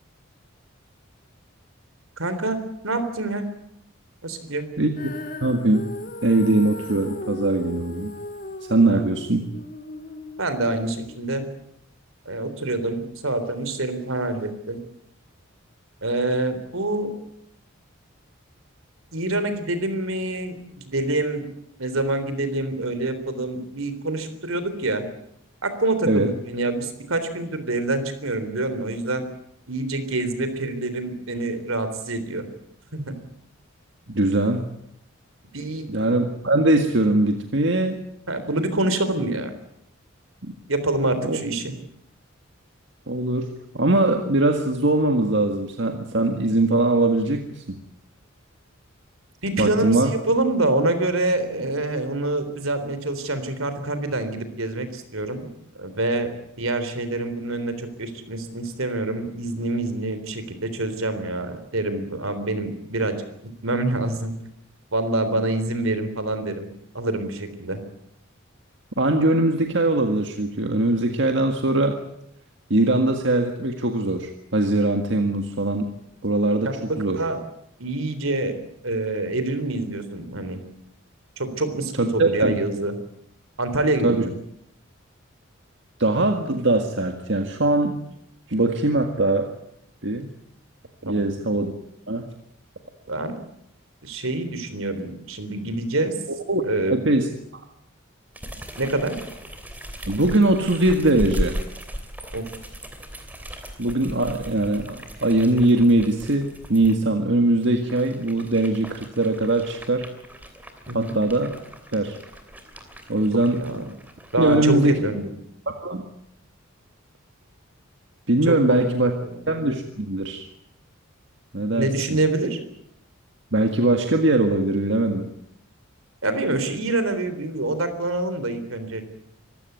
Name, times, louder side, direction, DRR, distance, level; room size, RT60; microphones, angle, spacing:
voice 1, 2.2-3.4 4.2-4.7 8.9-9.1 10.4-11.4 12.3-14.8 16.0-17.1 19.1-20.6 20.8-21.5 21.8-25.0 25.6-29.3 29.7-32.5 32.9-33.2 35.5-35.9 38.3-39.5 40.7-41.7 49.4-55.5 55.7-56.3 56.6-63.2 63.4-64.3 64.9-66.7 66.9-67.8 76.7-77.4 77.8-78.6 78.8-80.6 81.4-83.0 83.6-84.3 91.1-91.3 93.1-93.3 94.0-96.2 96.6-97.0 98.8-99.2 102.3-102.5 110.9-111.2 113.6-113.9 114.3-115.3 118.5-118.9 119.2-119.3 121.7-122.6 126.2-129.0, right 2 dB, 80° right, 11 dB, 3.8 m, -26 dB
Female singing, 5.0-11.2, left 1 dB, 40° left, 2.1 m, -37 dB
voice 2, 5.4-5.9 6.2-8.1 8.7-9.4 26.1-26.3 34.1-34.6 35.9-38.0 40.4-40.5 41.2-41.4 43.1-43.5 43.7-47.8 49.6-50.1 69.0-72.0 72.7-75.9 76.2-77.2 82.0-82.6 84.0-84.3 86.0-87.9 88.5-89.5 90.0-90.3 91.0-91.7 92.1-92.3 96.5-96.6 96.9-97.6 100.1-101.6 103.8-110.1 110.9-111.5 111.9-112.2 113.1-113.6 114.4-115.0 115.7-116.1 118.3-119.1 119.5-120.5 121.5-121.9 123.5-125.3, right 2 dB, 60° right, 5 dB, 1.9 m, -21 dB
sound 1, 98.3-107.0 107.5-114.8, equal, 10° right, 2.9 m, -37 dB
25.5 x 15.5 x 9.4 m, 0.74 s
head